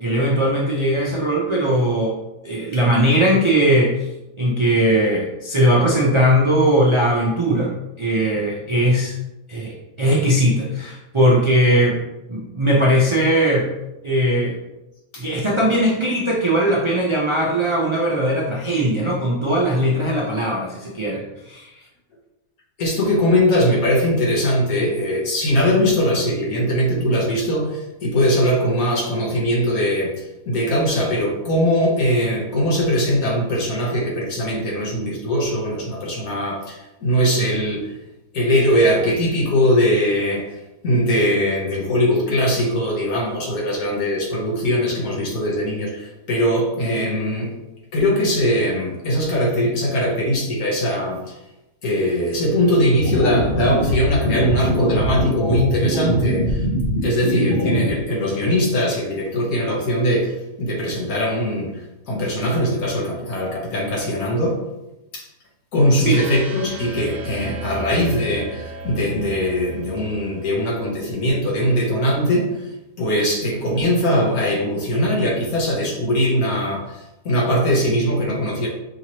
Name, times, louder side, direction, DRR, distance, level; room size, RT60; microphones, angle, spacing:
voice 1, 0.0-2.2 2.4-4.1 4.4-7.7 8.0-9.1 9.5-12.0 12.3-13.7 14.0-14.6 15.2-21.7 66.0-66.2, right 1 dB, 50° right, -5 dB, 0.3 m, -19 dB
voice 2, 22.8-38.0 38.3-40.5 40.8-47.5 47.9-51.4 51.8-56.7 57.0-64.6 65.1-65.3 65.7-72.7 73.0-78.7, equal, 80° left, -2 dB, 1.5 m, -21 dB
sound 1, 52.9-57.9, equal, 45° left, 1.1 m, -22 dB
sound 2, 66.1-72.2, right 2 dB, 70° right, 1.0 m, -36 dB
5.5 x 3.0 x 2.9 m, 0.97 s
omnidirectional pair, 1.5 m